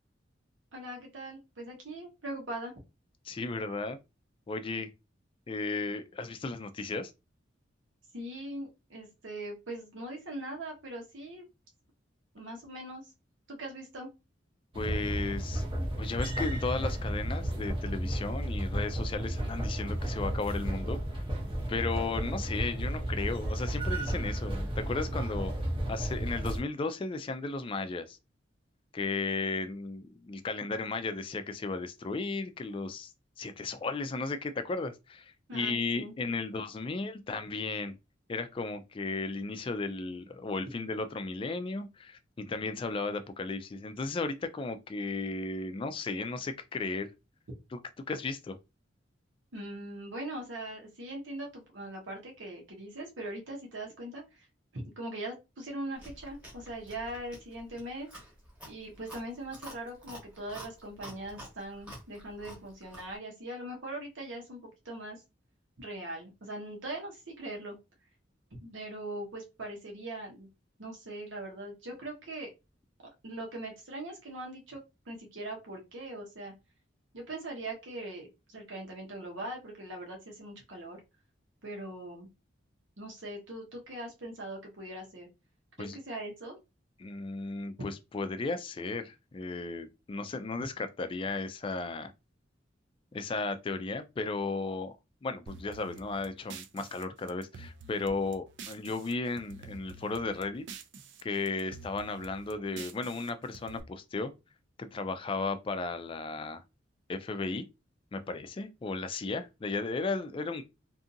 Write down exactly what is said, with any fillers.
Hola, ¿qué tal? Pues aquí, preocupada. Sí, ¿verdad? Oye, eh, ¿has visto las noticias? Sí, este, pues no dicen nada, pero sí, más o menos. ¿Tú qué has visto? Pues, pues ya ves que en todas las cadenas de televisión y redes sociales andan diciendo que se va a acabar el mundo, pero no sé, yo no creo. O sea, siempre dicen eso. ¿Te acuerdas cuando hace en el dos mil doce decían de los mayas que el calendario maya decía que se iba a destruir, que los siete soles o no sé qué, ¿te acuerdas? Ah, Y sí. en el dos mil también era como que el inicio del o el fin del otro milenio y también se hablaba de apocalipsis. Entonces ahorita como que no sé, no sé qué creer. ¿Tú, tú qué has visto? Mm, bueno, o sea, sí entiendo tu, la parte que, que dices, pero ahorita si te das cuenta, como que ya pusieron una fecha, o sea, ya el siguiente mes, y pues también se me hace raro como que todas las compañías están dejando de funcionar y así, a lo mejor ahorita ya es un poquito más real, o sea, todavía no sé si creerlo, pero pues parecería, no sé, la verdad. Yo creo que lo que me extraña es que no han dicho ni siquiera por qué, o sea, yo pensaría que es el calentamiento global, porque la verdad sí hace mucho calor, pero no sé, ¿tú, tú qué has pensado que pudiera ser? ¿Crees que Pues, sea eso? mm, pues podría ser. Eh, no sé, no descartaría esa esa teoría, pero bueno, pues ya sabes, ¿no? Ha hecho más calor cada vez, pero yo vi en, en el foro de Reddit que estaban hablando de, bueno, una persona posteó que trabajaba para la F B I, me parece, o la C I A, de allá de- era, era un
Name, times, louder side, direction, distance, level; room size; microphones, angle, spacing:
voice 1, 0.7-2.7 8.1-11.4 12.3-13.1 13.5-14.1 35.5-36.1 49.5-54.5 54.7-58.1 58.7-65.2 65.8-67.7 68.5-70.5 70.8-72.5 73.2-74.8 75.1-76.5 77.1-81.0 81.6-82.3 83.0-85.3 85.8-86.6, right 1 dB, 85° right, 1.0 m, -41 dB
voice 2, 3.3-4.0 4.5-4.9 5.5-7.1 14.7-15.6 16.0-21.2 21.7-25.5 25.9-28.2 28.9-33.1 33.4-38.0 38.3-47.1 48.1-48.6 85.8-86.0 87.0-92.1 93.1-94.9 95.2-100.7 101.2-104.3 104.8-106.6 107.1-107.6 108.1-110.6, left 3 dB, 30° left, 0.3 m, -35 dB
Squeaky Escalator, 14.7-26.6, right 1 dB, 25° right, 0.7 m, -33 dB
Chewing mastication, 56.0-63.2, right 1 dB, 10° right, 1.1 m, -49 dB
sound 1, 95.5-99.1 99.4-101.2 101.5-103.8, right 5 dB, 65° right, 0.4 m, -48 dB
2.7 x 2.5 x 2.6 m
head